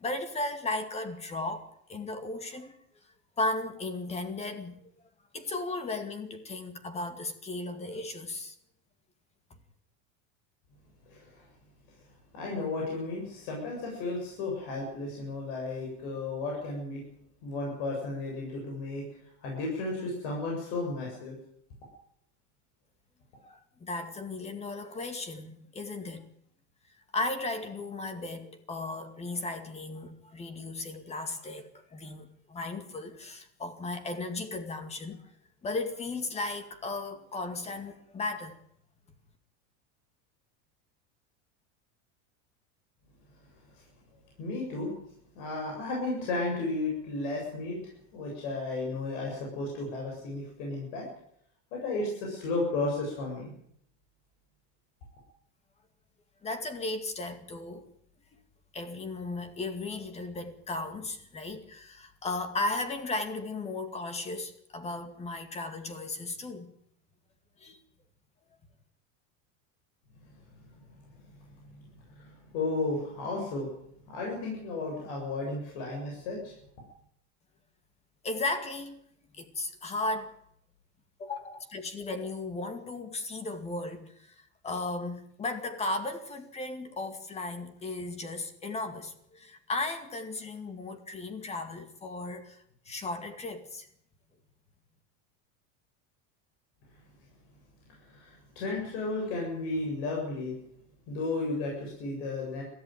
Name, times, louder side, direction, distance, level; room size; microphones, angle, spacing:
voice 1, 0.0-2.8 3.4-4.8 5.3-8.5 23.4-26.3 27.1-35.3 35.6-38.6 56.4-57.9 58.3-58.4 58.7-66.7 67.6-67.8 78.2-79.0 79.3-80.3 81.2-93.9, left 2 dB, 15° left, 2.2 m, -36 dB
voice 2, 11.1-11.5 12.3-17.0 17.4-19.0 19.4-21.4 43.7-43.8 44.4-44.9 45.3-47.8 48.1-51.1 51.7-53.5 71.6-73.7 74.1-76.5 98.0-100.5 101.1-102.6, left 2 dB, 60° left, 7.7 m, -34 dB
22.0 x 14.5 x 9.3 m
supercardioid pair, 160°, 36 cm